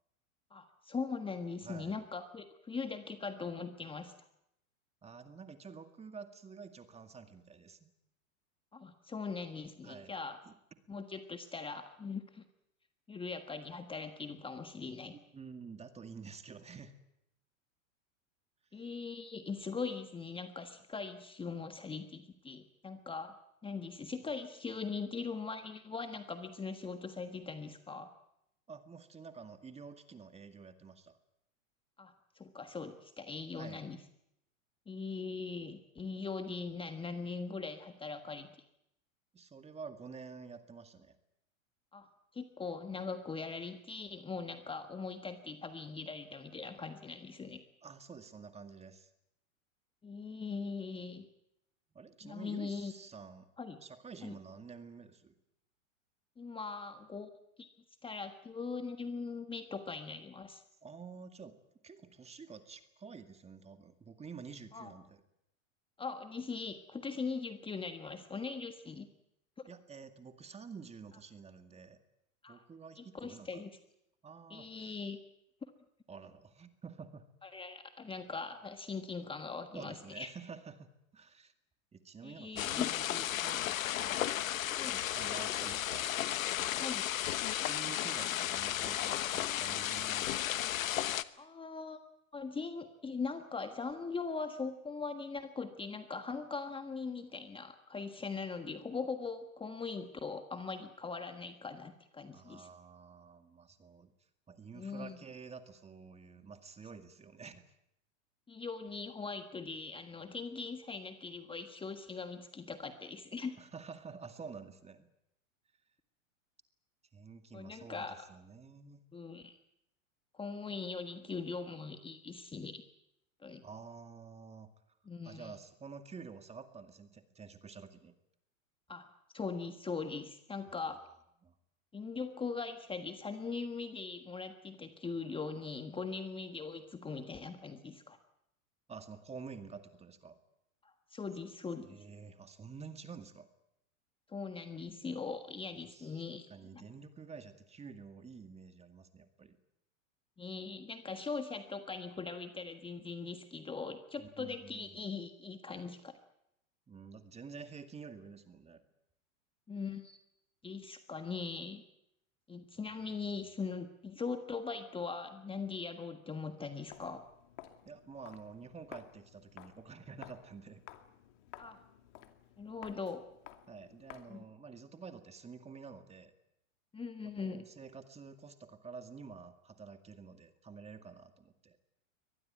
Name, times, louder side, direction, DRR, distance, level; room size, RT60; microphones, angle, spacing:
voice 1, 0.5-4.1 8.7-10.4 10.9-12.4 13.1-15.1 18.7-23.4 23.6-28.1 32.0-34.0 34.9-38.5 41.9-42.1 42.3-47.6 50.0-51.3 52.2-52.9 53.6-53.8 54.2-54.4 56.4-57.3 57.6-57.7 58.0-60.6 64.7-64.9 66.0-69.1 72.4-72.6 73.0-73.7 74.5-75.2 75.6-75.7 77.4-80.3 82.2-82.9 84.8-85.0 86.8-87.1 91.4-92.0 92.3-102.7 104.7-105.2 108.5-113.6 117.5-118.2 119.1-119.6 120.3-122.8 123.4-123.6 125.0-125.5 128.9-131.0 131.9-138.2 140.8-142.0 144.3-146.8 150.4-156.2 159.7-160.2 160.6-161.8 162.5-167.3 171.6-171.8 172.6-173.3 174.3-174.4 176.9-177.6, left 4 dB, 15° left, 8 dB, 1.4 m, -41 dB
voice 2, 1.6-2.0 5.0-7.9 9.8-10.1 10.4-10.5 15.1-16.9 28.7-31.2 33.5-33.8 39.3-41.2 47.8-49.1 51.9-53.5 53.8-55.3 60.8-61.6 61.8-65.2 69.7-72.0 72.5-73.6 74.2-75.0 76.1-77.3 79.7-81.5 81.9-84.3 85.1-86.1 87.4-90.6 102.3-104.1 104.5-107.7 113.6-115.1 117.1-119.0 123.6-124.7 125.2-128.1 131.4-131.6 138.9-140.4 141.8-143.5 145.9-146.2 146.5-149.6 154.2-155.0 156.9-158.8 162.8-163.3 167.8-170.8 173.7-176.3 177.2-181.8, right 5 dB, 15° right, 9 dB, 2.1 m, -50 dB
sound 1, 82.6-91.2, left 12 dB, 75° left, 1.2 m, -34 dB
Walk footsteps, 166.8-174.5, left 13 dB, 60° left, 2.6 m, -55 dB
23.5 x 19.5 x 9.4 m, 0.79 s
hypercardioid pair, 115°, 40 cm